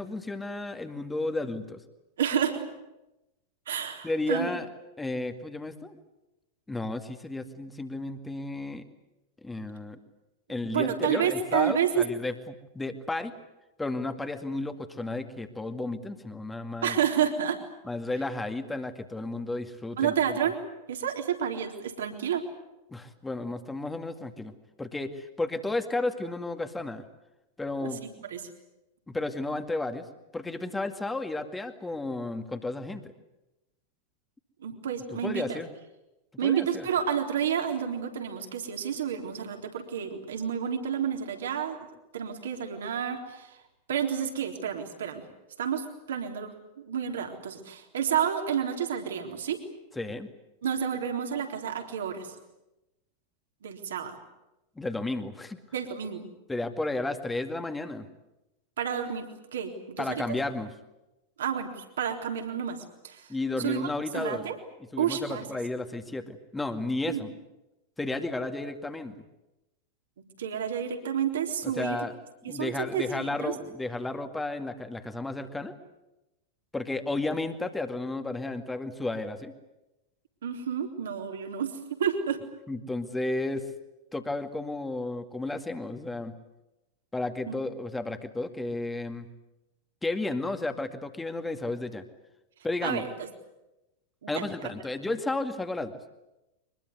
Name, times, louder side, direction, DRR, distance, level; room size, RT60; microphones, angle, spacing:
voice 1, 0.0-1.8 4.0-4.7 5.0-6.0 6.7-8.8 9.4-10.0 10.5-13.3 13.8-17.0 17.8-20.4 22.9-24.5 24.8-27.0 27.6-28.0 29.1-30.1 30.3-33.1 35.2-35.7 36.4-36.9 50.0-50.3 54.8-55.6 56.5-58.1 60.0-60.7 63.3-64.4 64.9-67.3 68.0-69.2 71.8-72.1 72.5-75.7 76.7-79.5 82.7-83.7 84.1-86.3 87.1-89.3 90.0-92.0 92.6-93.0 94.3-95.9, left 2 dB, 10° left, 8 dB, 2.1 m, -33 dB
voice 2, 2.2-2.7 3.7-4.5 10.7-12.0 16.8-17.6 20.0-20.6 20.9-22.5 27.8-27.9 28.3-28.4 34.6-35.6 36.4-41.8 42.1-43.6 43.9-45.3 45.6-49.6 50.6-52.3 53.6-54.2 55.7-56.3 58.8-60.4 61.4-63.3 63.6-64.6 65.0-65.5 67.1-67.2 70.4-72.0 72.4-73.6 80.4-82.4 87.5-87.6 92.8-93.1 94.2-94.5, right 8 dB, 65° right, 4 dB, 3.7 m, -30 dB
24.0 x 21.5 x 9.6 m, 0.95 s
figure-of-eight pair, 90°, 0 cm